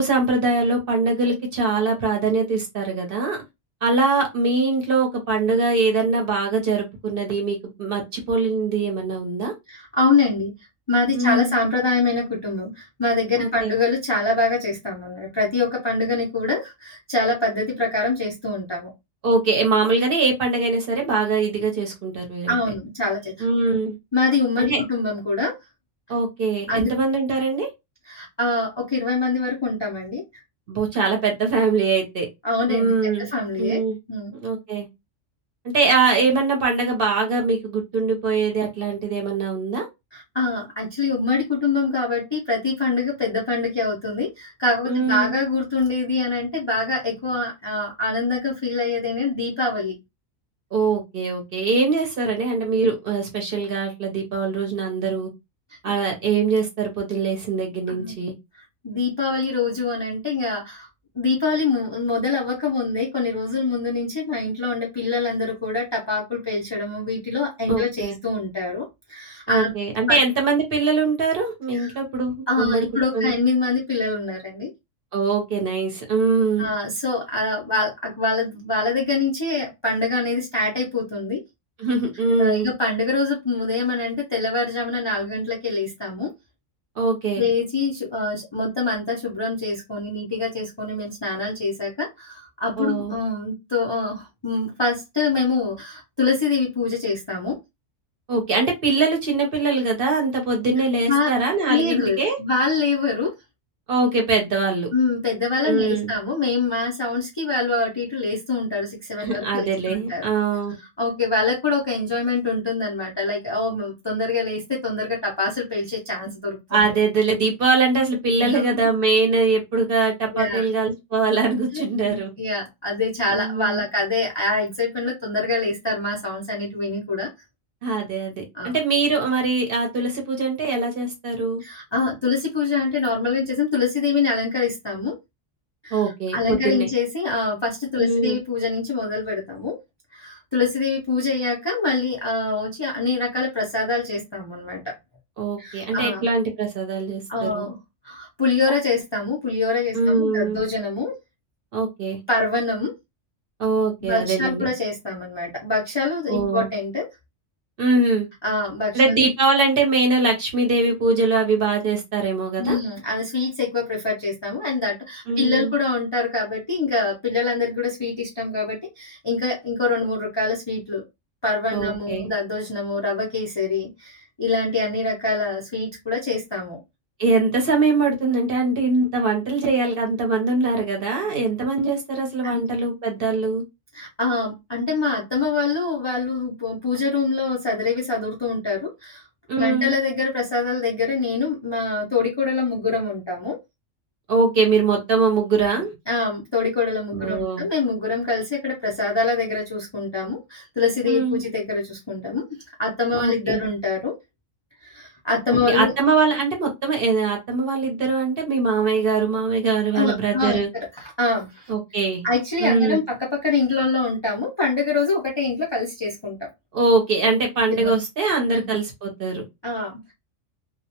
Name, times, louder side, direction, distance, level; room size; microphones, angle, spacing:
voice 1, 0.0-3.4 3.8-9.5 11.1-11.5 13.4-13.7 19.2-22.5 23.4-23.9 24.6-24.8 26.1-27.7 30.7-32.3 32.7-33.3 33.6-34.0 34.4-34.9 35.6-39.9 44.9-45.3 50.7-55.3 55.8-58.3 67.7-68.2 69.5-72.9 73.1-73.3 75.1-76.6 81.8-82.7 87.0-87.4 92.8-93.2 98.3-102.4 103.9-104.9 105.6-106.1 109.2-110.8 116.7-122.3 123.3-123.8 127.8-131.6 135.9-136.9 138.0-138.4 145.4-147.7 149.9-150.6 151.7-152.2 153.6-154.7 156.3-156.7 157.8-158.3 158.9-162.8 165.3-165.7 171.7-172.3 177.2-183.6 189.5-189.9 194.3-195.9 197.1-197.7 201.0-201.4 203.1-203.6 205.7-210.7 211.7-212.3 212.6-213.0 216.7-219.4, right 4 dB, 55° right, 0.7 m, -22 dB
voice 2, 9.7-10.5 10.9-18.9 22.5-23.5 24.1-25.5 26.7-26.9 28.1-30.2 32.4-33.8 34.1-34.3 40.1-50.0 55.8-55.9 57.9-58.2 58.8-60.9 61.1-69.7 70.1-70.2 71.7-71.9 72.5-74.7 76.6-81.4 82.4-86.3 87.4-97.6 101.0-101.3 101.7-103.3 104.9-110.2 111.0-116.9 118.4-118.6 120.3-120.7 121.7-127.3 128.5-128.7 131.6-135.1 135.8-139.8 140.1-144.9 145.6-146.2 147.3-147.8 148.0-151.1 152.3-152.9 154.0-157.1 158.4-159.2 162.6-171.0 171.4-176.8 182.4-182.6 183.9-189.2 189.6-193.6 195.6-195.7 196.1-202.4 202.8-204.1 204.8-205.9 210.0-211.7 212.2-216.5 217.7-217.9 218.4-218.6 219.6-220.1, left 3 dB, 40° left, 0.3 m, -24 dB
2.3 x 2.0 x 2.8 m
omnidirectional pair, 1.3 m